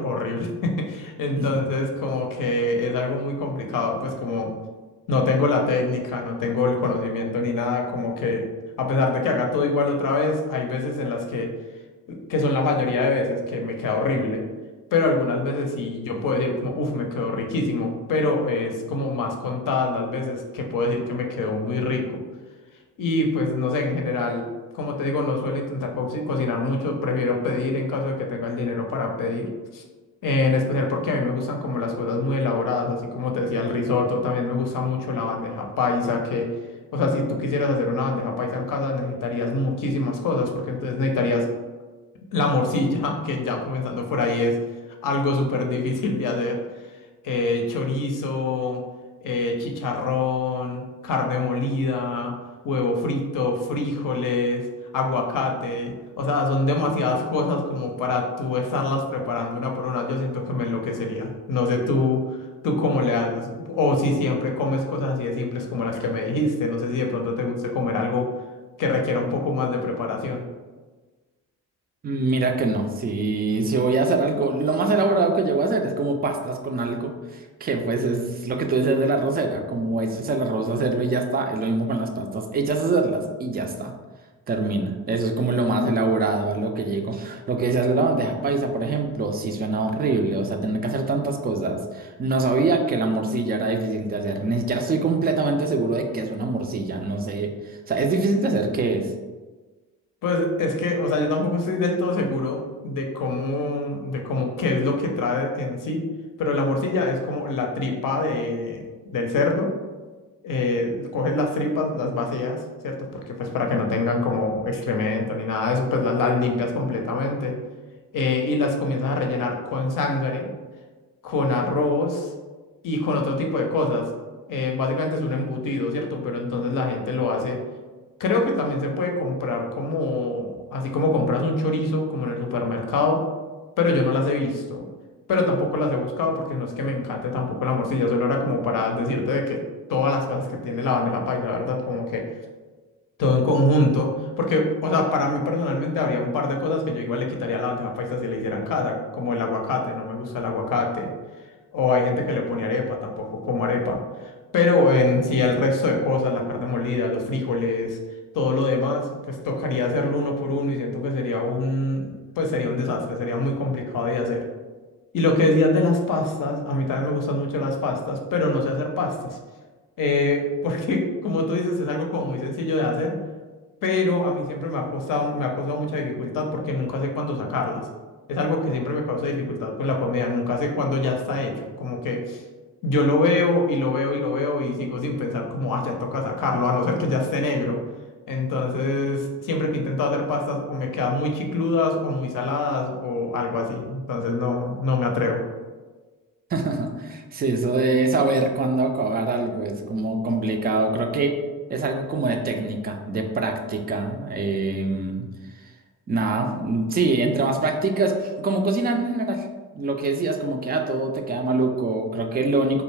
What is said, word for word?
horrible. Entonces, como que es algo muy complicado, pues como no tengo la técnica, no tengo el conocimiento ni nada, como que a pesar de que haga todo igual otra vez, hay veces en las que, que son la mayoría de veces, que me queda horrible. Pero algunas veces sí, yo puedo decir como, uff, me quedó riquísimo, pero es como más contadas las veces que puedo decir que me quedó muy rico. Y pues no sé, en general, como te digo, no suelo intentar co- cocinar mucho, prefiero pedir en caso de que tenga el dinero para pedir. Eh, en especial porque a mí me gustan como las cosas muy elaboradas, así como te decía el risotto, también me gusta mucho la bandeja paisa, que, o sea, si tú quisieras hacer una bandeja paisa en casa necesitarías muchísimas cosas, porque entonces necesitarías la morcilla, que ya comenzando por ahí es algo súper difícil de hacer, eh, chorizo, eh, chicharrón, carne molida, huevo frito, frijoles, aguacate, o sea, son demasiadas cosas como para tú estarlas preparando una por una, yo siento que me enloquecería. No sé tú, tú cómo le haces, o si siempre comes cosas así de simples como las que me dijiste, no sé si de pronto te gusta comer algo que requiera un poco más de preparación. Mira que no, si, si voy a hacer algo, lo más elaborado que llego a hacer es como pastas con algo, que pues es lo que tú dices de la arrocera, como eso es el arroz hacerlo y ya está, es lo mismo con las pastas, hechas a hacerlas y ya está, termina. Eso es como lo más elaborado a lo que llego. Lo que decías de la bandeja paisa, por ejemplo, sí suena horrible, o sea, tener que hacer tantas cosas. No sabía que la morcilla era difícil de hacer, ni siquiera estoy completamente seguro de que es una morcilla, no sé, o sea, es difícil de hacer, ¿qué es? Pues es que, o sea, yo tampoco estoy del todo seguro de cómo, de cómo, qué es lo que trae en sí, pero la morcilla es como la tripa de, del cerdo. Eh, coges las tripas, las vacías, ¿cierto? Porque pues para que no tengan como excremento ni nada de eso, pues las, las limpias completamente, eh, y las comienzas a rellenar con sangre, con arroz y con otro tipo de cosas. Eh, básicamente es un embutido, ¿cierto? Pero entonces la gente lo hace. Creo que también se puede comprar como, así como compras un chorizo, como en el supermercado, pero yo no las he visto. Pero tampoco las he buscado porque no es que me encante tampoco la morcilla, solo era como para decirte de que todas las cosas que tiene la bandeja paisa, la verdad, como que todo en conjunto, porque, o sea, para mí personalmente habría un par de cosas que yo igual le quitaría a la bandeja paisa si le hicieran cara, como el aguacate, no me gusta el aguacate, o hay gente que le pone arepa, tampoco como arepa, pero en sí el resto de cosas, la carne molida, los frijoles, todo lo demás, pues tocaría hacerlo uno por uno y siento que sería un, pues sería un desastre, sería muy complicado de hacer. Y lo que decías de las pastas, a mí también me gustan mucho las pastas, pero no sé hacer pastas. Eh, porque, como tú dices, es algo como muy sencillo de hacer, pero a mí siempre me ha costado, me ha causado mucha dificultad porque nunca sé cuándo sacarlas. Es algo que siempre me causa dificultad con la comida, nunca sé cuándo ya está hecho. Como que yo lo veo y lo veo y lo veo y sigo sin pensar como, ah, ya toca sacarlo, a no ser que ya esté negro. Entonces, siempre que intento hacer pastas, o me quedan muy chicludas o muy saladas o algo así. Entonces, no, no me atrevo. Sí, eso de saber cuándo acabar algo es como complicado. Creo que es algo como de técnica, de práctica. eh, nada, sí, entre más prácticas, como cocinar en general. Lo que decías, como que ah, todo te queda maluco. Creo que lo único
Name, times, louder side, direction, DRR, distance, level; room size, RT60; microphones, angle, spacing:
voice 1, 0.0-4.5 5.1-8.5 8.8-11.5 12.1-14.4 14.9-22.2 23.0-24.5 24.7-29.8 30.2-36.5 36.9-41.5 42.3-44.6 45.0-46.6 47.2-48.8 49.2-52.3 52.6-54.6 54.9-68.3 68.8-70.5 100.2-106.0 106.4-108.8 109.1-109.7 110.4-117.6 118.1-120.5 121.2-122.3 122.8-124.1 124.5-127.6 128.2-133.2 133.8-134.9 135.3-139.6 139.9-142.3 143.2-151.1 151.7-158.0 158.3-164.4 165.1-169.4 170.0-173.2 173.8-177.8 178.3-182.4 182.8-187.8 188.3-195.4, left 3 dB, 45° left, 2 dB, 0.6 m, -24 dB
voice 2, 72.0-83.9 84.5-99.1 196.5-201.4 201.7-205.3 205.6-205.7 206.1-209.5 209.7-212.8, right 3 dB, 25° right, 4 dB, 0.4 m, -24 dB
2.4 x 2.2 x 3.1 m, 1.3 s
hypercardioid pair, 45°, 44 cm